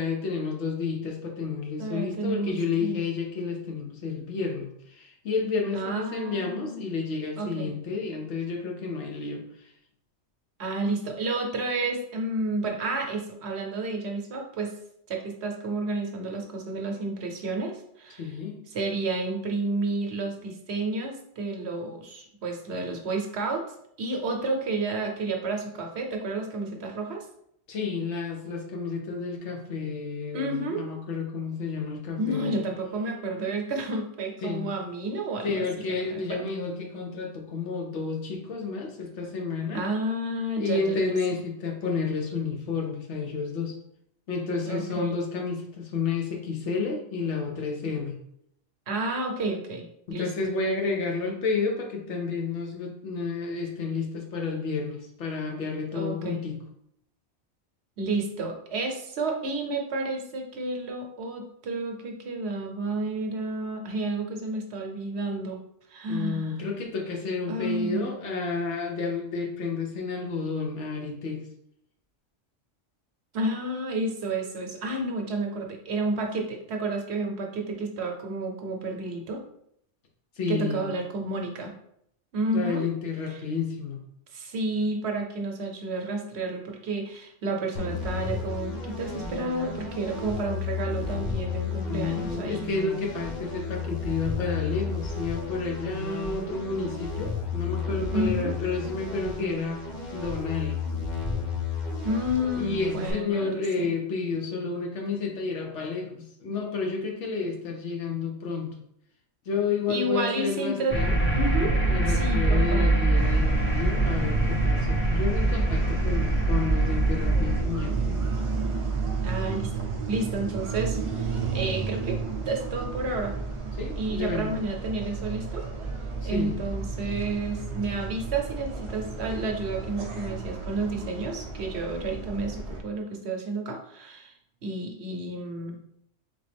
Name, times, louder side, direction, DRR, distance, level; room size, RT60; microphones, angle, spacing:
voice 1, 0.0-9.7 18.2-18.6 27.7-32.6 34.4-34.7 35.4-39.8 40.6-43.8 44.3-48.2 50.1-56.6 66.1-71.4 80.4-80.9 82.5-84.0 91.9-99.8 100.1-100.8 102.5-108.8 109.4-111.2 111.9-118.2 123.8-124.6 126.2-126.6, left 4 dB, 75° left, 1 dB, 1.2 m, -31 dB
voice 2, 1.8-3.0 5.7-6.8 7.4-7.7 10.6-14.7 15.1-18.3 18.7-27.3 30.3-30.8 32.2-36.4 39.7-41.0 44.7-45.2 48.9-50.3 55.9-56.4 58.0-65.6 65.9-66.6 67.5-68.2 73.3-79.4 80.5-81.7 82.3-82.9 83.3-83.4 84.3-92.7 98.1-98.5 102.0-103.9 109.9-111.0 111.3-111.8 112.1-112.8 119.2-119.7 120.1-123.3 123.9-125.7 126.2-134.3 134.6-135.8, right 2 dB, 65° right, 3 dB, 0.9 m, -31 dB
sound 1, 87.7-103.1, left 5 dB, 45° left, 0.9 m, -33 dB
sound 2, 110.9-117.6, right 2 dB, 10° left, 0.7 m, -23 dB
sound 3, 113.2-132.8, right 4 dB, 45° right, 0.4 m, -33 dB
3.8 x 3.7 x 3.4 m, 0.72 s
omnidirectional pair, 1.2 m